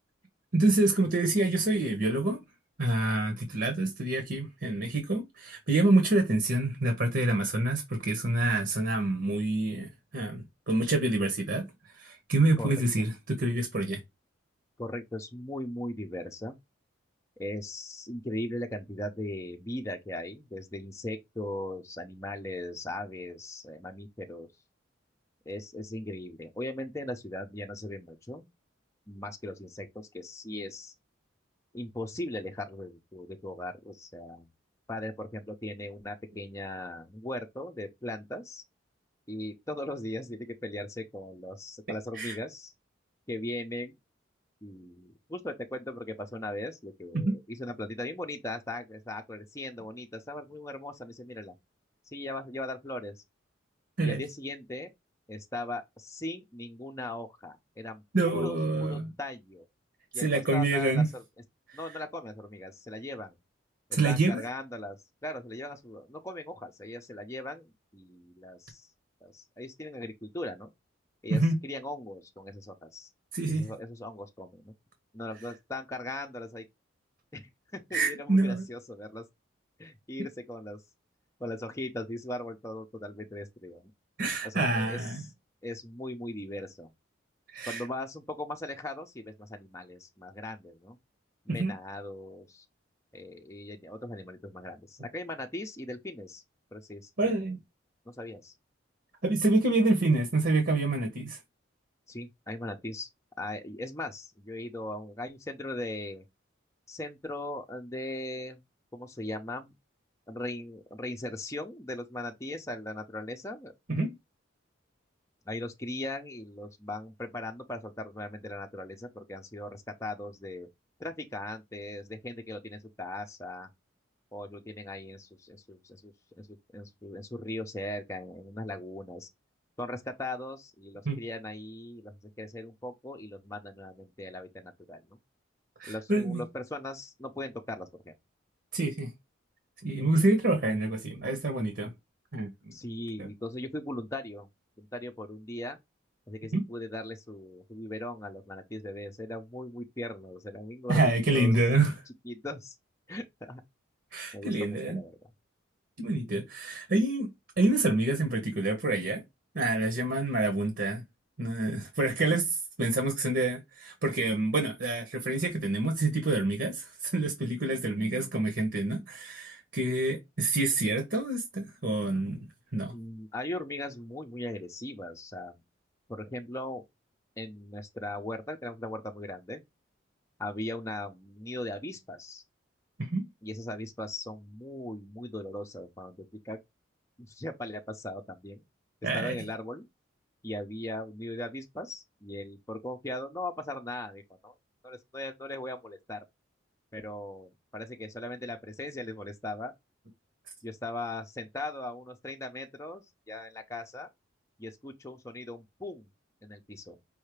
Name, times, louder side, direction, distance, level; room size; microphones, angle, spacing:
voice 1, 0.5-2.4 2.8-11.7 12.0-14.0 42.2-42.4 47.1-47.3 54.0-54.2 58.1-59.1 60.1-61.1 63.9-64.4 71.3-71.6 73.3-73.7 77.9-78.6 84.2-85.2 87.5-87.8 91.5-91.7 97.2-97.6 99.2-101.4 113.9-114.1 131.0-131.2 135.8-136.4 138.7-139.1 139.8-141.9 142.3-142.7 143.2-143.3 146.5-146.6 150.9-151.9 154.1-155.0 156.0-157.3 157.6-159.2 159.5-161.0 161.4-172.9 183.0-183.3 189.0-189.4, right 2 dB, 60° right, 1.4 m, -27 dB
voice 2, 14.8-16.6 17.4-24.5 25.5-28.5 29.1-30.9 31.7-34.5 34.9-38.6 39.3-42.7 43.3-43.9 44.6-51.5 52.1-53.2 54.0-54.9 55.3-59.7 60.1-61.2 61.7-63.4 64.0-68.9 69.2-70.7 71.2-73.1 73.4-74.7 75.1-76.7 77.3-79.2 79.8-80.8 81.4-83.9 84.4-85.3 85.6-86.9 87.7-91.0 91.4-92.6 93.1-96.4 96.7-97.5 98.1-98.5 102.1-103.1 103.4-106.2 106.9-108.6 108.9-109.7 110.3-113.7 115.5-120.7 121.0-123.7 124.3-129.3 129.8-135.2 135.9-138.1 142.7-144.5 144.8-145.8 146.3-151.6 152.2-152.8 153.1-153.6 154.3-155.1 172.9-175.6 176.1-176.8 177.4-179.6 180.4-182.4 183.4-186.6 187.2-188.6 189.1-189.8 190.4-194.6 194.8-196.2 196.9-199.7 200.6-204.1 204.6-206.1 206.4-207.0, left 1 dB, 15° left, 0.7 m, -39 dB
5.6 x 2.8 x 3.2 m
head